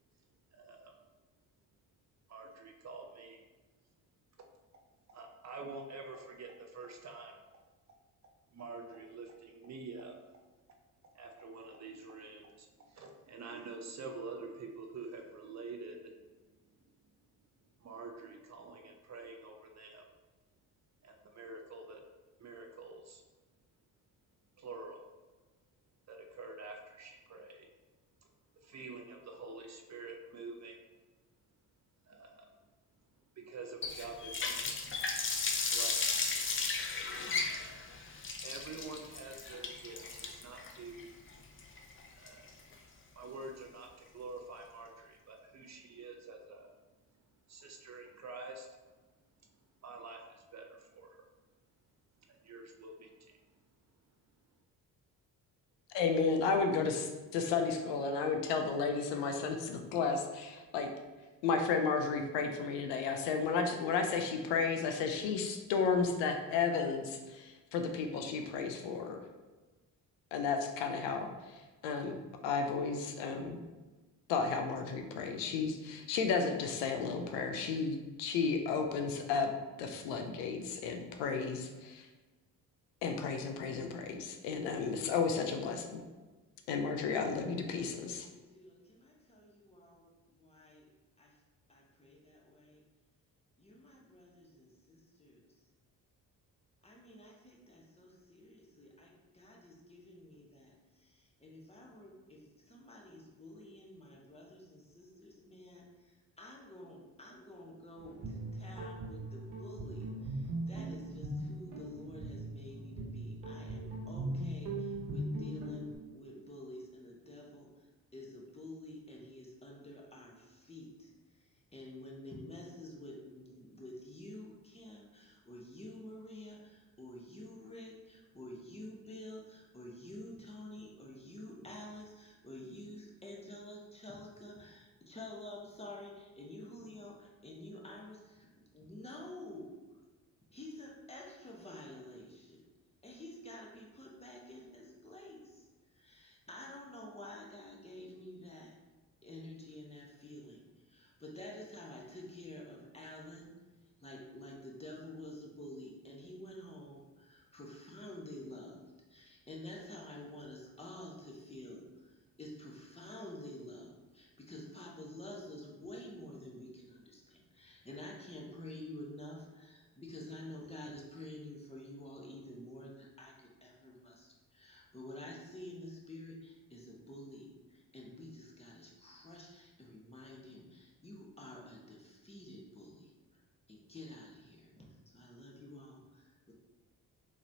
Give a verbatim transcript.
Um, Marjorie called me. I, I won't ever forget the first time Marjorie lifting me up after one of these rooms. And I know several other people who have related Marjorie calling and praying over them, and the miracle that, miracles, plural, that occurred after she prayed. The feeling of the Holy Spirit moving uh, because of a godly everyone has their gift. It's not to, uh, my words are not to glorify Marjorie, but who she is as a sister in Christ. My life is better for her, and yours will be too. Amen. I would go to, to Sunday school, and I would tell the ladies in my Sunday school class, like, my friend Marjorie prayed for me today. I said, when I, when I say she prays, I said she storms the heavens for the people she prays for. And that's kind of how um, I've always um, thought how Marjorie prays. She's, she doesn't just say a little prayer. She, she opens up the floodgates and prays and prays and prays and prays. And um, it's always such a blessing. And Marjorie, I love you to pieces. Can I tell you all why I, I pray that way? You're my brothers and sisters. I mean, I take that so seriously. I, God has given me that. And if I were, if somebody is bullying my brothers and sisters, man, I'm going, I'm going to go to town with the bully. That is just who the Lord has made me to be. I am okay with dealing with bullies, and the devil is a bully, and he is under our feet. And when it messes with with you, Kim, or you, Maria, or you, Rick, or you, Bill, or you, Tony, or you, Alex, or you, Angela, Chelka, Chella, I'm sorry, and you, Julio, and you, Iris, no, he's an extra violation, and he's got to be put back in his place. I don't know why God gave me that energy and that feeling. But that is how I took care of Alan, like like the devil was a bully, and he went home profoundly loved. And that's how I want us all to feel, is profoundly loved, because Papa loves us way more than we can understand. And I can't pray you enough, because I know God is praying you for you all even more than I could ever muster. But what I see in the spirit is a bully, and we just got to crush and remind him, you are a defeated bully, and get out of here. So I love you all.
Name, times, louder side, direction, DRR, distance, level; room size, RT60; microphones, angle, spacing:
voice 1, 0.5-0.9 2.3-3.4 5.1-7.3 8.5-10.2 11.1-16.2 17.8-20.0 21.0-22.0 22.4-23.2 24.6-25.1 26.1-27.7 28.6-30.8 32.1-32.5 33.4-35.0 35.7-36.1 37.5-37.9 38.4-41.1 42.1-42.5 43.1-46.7 47.5-48.7 49.8-51.2 52.3-53.4, right 3 dB, 40° right, 3 dB, 0.6 m, -47 dB
Water tap faucet, 33.8-42.7, left 4 dB, 30° left, 0.5 m, -35 dB
voice 2, 55.9-60.9 61.4-69.2 70.3-71.6 71.8-72.2 72.4-73.6 74.3-79.5 79.8-82.1 83.0-86.0 86.7-88.3, left 5 dB, 85° left, 5 dB, 0.5 m, -33 dB
voice 3, 87.7-90.9 91.2-91.3 91.7-92.8 93.6-95.4 96.8-117.9 118.1-121.1 121.4-138.5 138.7-139.7 140.5-142.6 143.0-145.7 145.9-148.7 149.2-153.5 154.0-158.8 159.1-183.1 183.7-186.5, left 1 dB, 15° left, -2 dB, 1.0 m, -50 dB
Guitar, 108.0-116.0, right 1 dB, 90° right, 1.0 m, -40 dB
3.9 x 3.1 x 2.7 m, 1.2 s
supercardioid pair, 55°, 42 cm